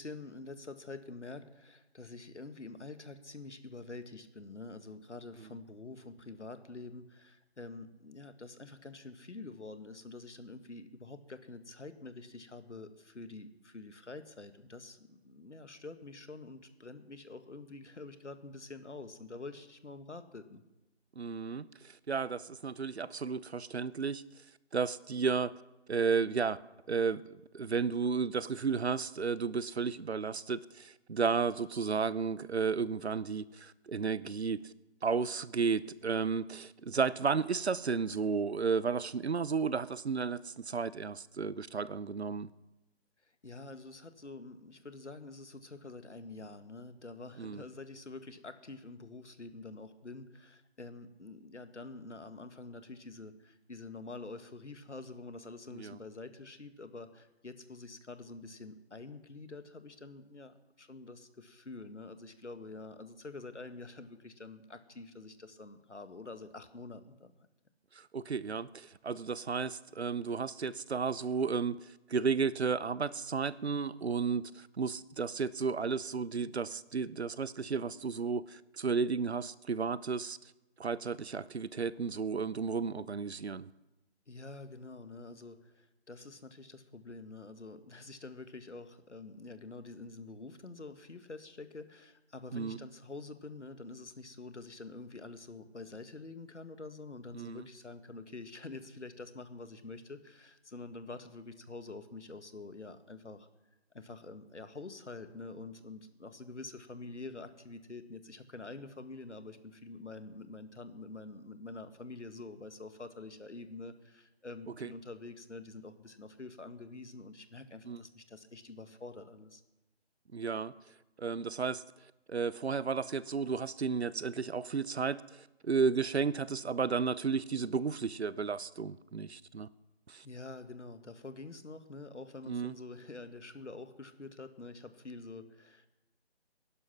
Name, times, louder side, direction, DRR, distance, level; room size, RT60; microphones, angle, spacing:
voice 1, 0.0-20.6 43.2-67.3 84.3-103.5 103.9-119.6 130.2-135.9, left 3 dB, 85° left, 9 dB, 2.0 m, -47 dB
voice 2, 21.2-24.2 24.7-25.5 25.9-26.6 26.9-34.7 35.0-42.5 47.4-47.6 55.7-56.0 67.9-71.7 72.1-80.4 80.8-83.7 92.5-92.8 97.3-97.6 114.8-114.9 117.8-118.0 120.3-120.7 121.2-121.8 122.3-129.7 130.1-130.2 132.5-132.7, right 5 dB, 65° right, 19 dB, 0.8 m, -33 dB
21.0 x 11.5 x 6.1 m, 1.0 s
figure-of-eight pair, 170°, 34 cm